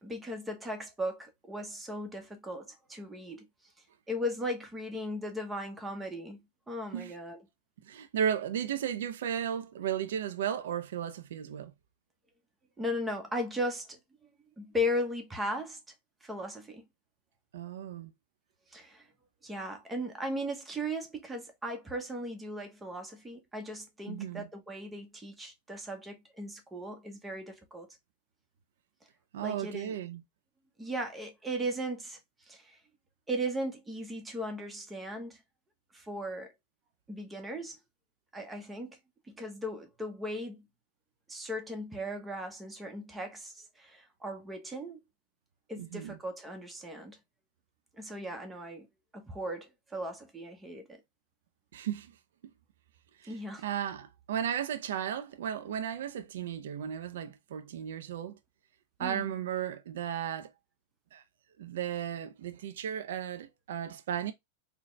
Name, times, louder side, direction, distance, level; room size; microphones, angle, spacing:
voice 1, 0.0-3.5 4.1-7.4 12.8-14.0 14.6-15.8 16.2-16.8 18.7-19.1 19.4-27.9 29.4-29.9 30.8-32.2 32.5-32.8 33.3-35.4 35.9-36.5 37.1-37.8 38.3-39.0 39.3-40.7 41.3-45.0 45.7-47.2 48.0-48.9 49.1-51.0 53.3-53.6 59.0-59.3, equal, 10° right, 1.0 m, -37 dB
voice 2, 7.8-11.7 17.5-18.1 24.1-24.5 29.3-30.2 45.8-46.2 51.7-52.1 53.2-53.3 53.6-58.4 59.0-60.5 61.1-61.2 61.6-64.3, right 9 dB, 75° right, 0.5 m, -35 dB
3.9 x 2.3 x 3.2 m
hypercardioid pair, 105°, 0 cm